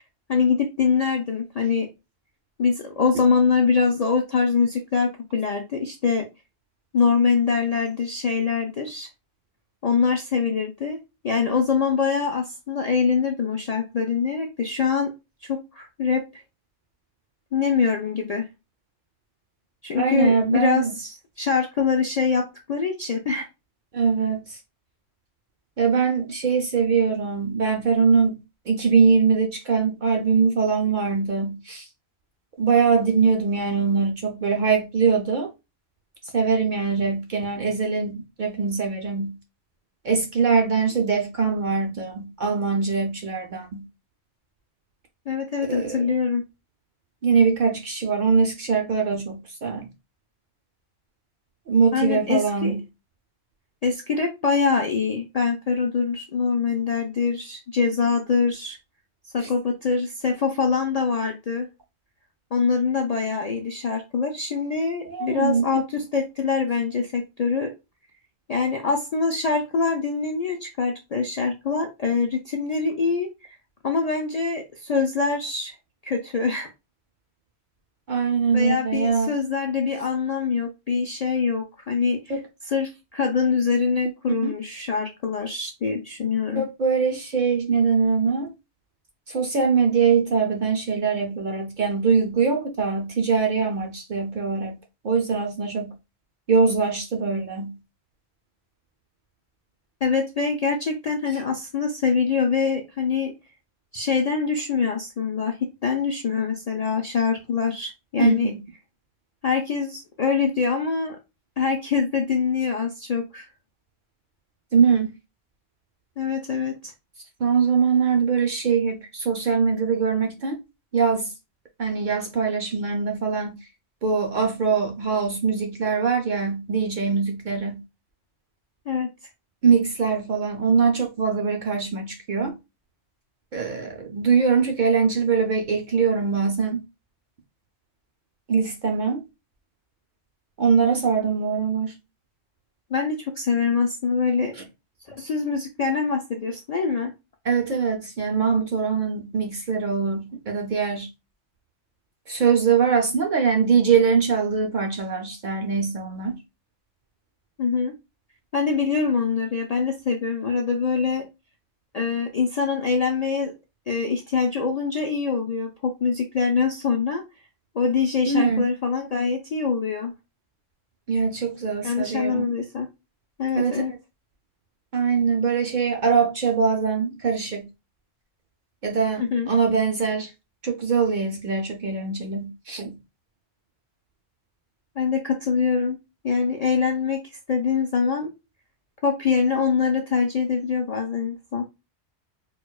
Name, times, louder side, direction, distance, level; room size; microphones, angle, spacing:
voice 1, 0.3-1.9 2.6-6.2 6.9-9.1 9.8-11.0 11.2-15.1 15.5-16.4 17.5-18.5 19.8-23.5 45.3-46.4 51.9-52.7 53.8-58.8 59.3-61.7 62.5-67.7 68.5-73.3 73.8-75.8 76.0-76.7 78.5-82.4 82.6-86.6 100.0-103.3 103.9-108.5 109.4-111.2 111.6-113.5 116.2-116.9 128.9-129.1 142.9-144.5 145.1-147.1 157.6-157.9 158.5-161.2 161.9-163.5 163.9-167.2 167.7-170.1 171.8-172.9 173.4-173.9 179.2-179.5 185.0-186.0 186.2-187.2 187.5-188.3 189.0-191.6, left 5 dB, 60° left, 0.4 m, -24 dB
voice 2, 20.0-21.0 23.9-24.6 25.8-28.4 28.7-31.9 32.6-35.5 36.3-39.4 40.0-43.9 45.6-46.1 47.2-49.9 51.7-52.8 59.4-59.5 65.1-65.6 78.1-79.3 82.3-82.4 84.4-84.5 86.6-88.5 89.3-94.8 95.0-96.0 96.5-97.8 108.2-108.6 114.7-115.1 117.4-120.6 120.9-121.3 121.8-123.6 124.0-127.8 129.6-132.6 133.5-136.8 138.5-139.2 140.6-141.9 144.6-144.7 147.4-151.1 152.3-156.4 168.3-168.6 171.1-172.5 173.6-173.8 174.9-177.7 178.8-180.3 180.6-183.0, right 5 dB, 60° right, 0.5 m, -22 dB
4.3 x 2.2 x 2.2 m
omnidirectional pair, 1.2 m